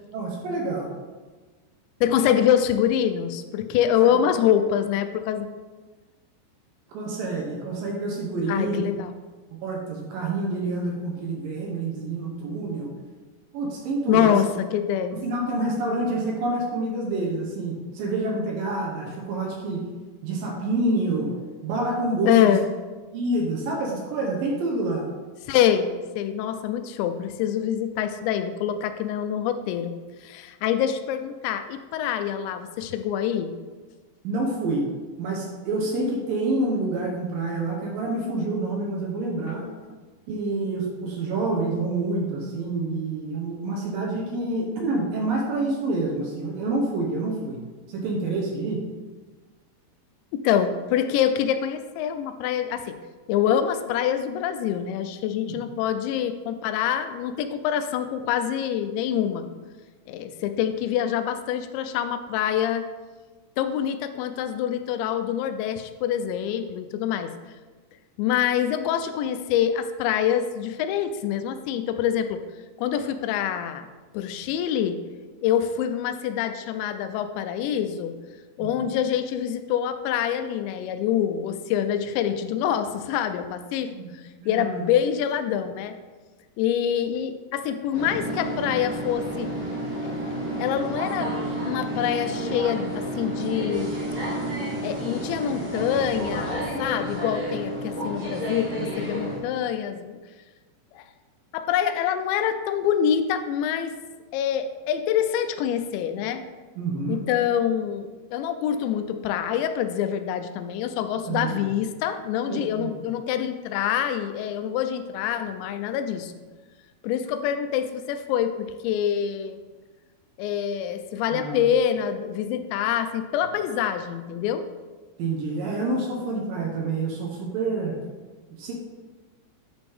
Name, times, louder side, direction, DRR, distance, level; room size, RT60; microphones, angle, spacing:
voice 1, 0.1-0.9 4.0-4.2 6.9-8.9 9.6-12.9 13.5-14.4 15.1-19.8 20.2-21.4 21.6-22.5 23.1-25.1 34.2-34.9 35.2-39.7 40.3-47.6 47.9-48.8 55.4-55.5 78.6-78.8 83.9-84.1 84.4-84.8 98.8-99.1 106.8-107.2 111.3-111.7 112.5-113.0 121.3-121.6 125.2-128.0 128.6-128.7, right 2 dB, 75° right, -1 dB, 2.2 m, -27 dB
voice 2, 2.0-5.5 8.5-9.1 14.1-15.2 22.2-22.7 25.5-29.9 30.2-33.5 50.4-53.0 53.3-59.5 60.1-62.9 63.6-67.3 68.2-72.4 72.8-73.9 74.1-75.0 75.4-78.1 78.6-86.0 86.6-89.5 90.0-91.3 91.7-94.0 94.8-100.2 101.0-101.1 101.5-103.9 104.3-106.4 107.1-116.3 117.0-119.6 120.4-124.6, left 9 dB, 85° left, 8 dB, 2.8 m, -25 dB
sound 1, 87.9-99.4, right 1 dB, 40° right, 3.1 m, -30 dB
9.9 x 5.1 x 3.5 m, 1.3 s
omnidirectional pair, 5.2 m